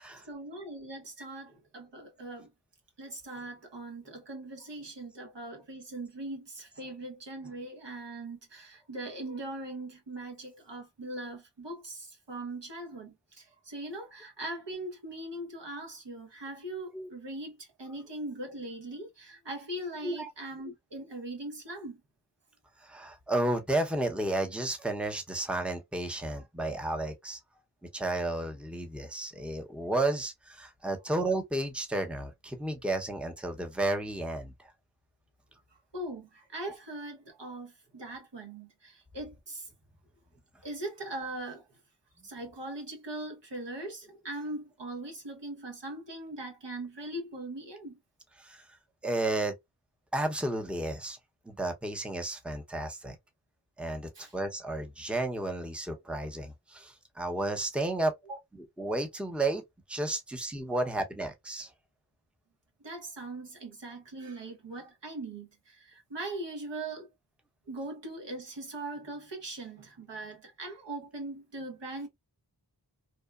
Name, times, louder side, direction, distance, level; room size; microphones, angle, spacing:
voice 1, 0.1-2.5 3.0-22.0 35.9-39.7 40.6-41.6 42.2-48.0 54.1-54.3 58.3-58.4 60.7-60.8 62.8-67.1 67.7-72.1, right 2 dB, 85° right, 1.1 m, -40 dB
voice 2, 22.8-27.4 27.9-34.7 48.4-48.6 49.0-49.5 50.1-51.2 51.5-53.2 53.8-58.1 58.8-59.6 59.9-61.7, right 2 dB, 5° right, 0.7 m, -32 dB
2.8 x 2.2 x 2.3 m
wide cardioid pair, 45°, 41 cm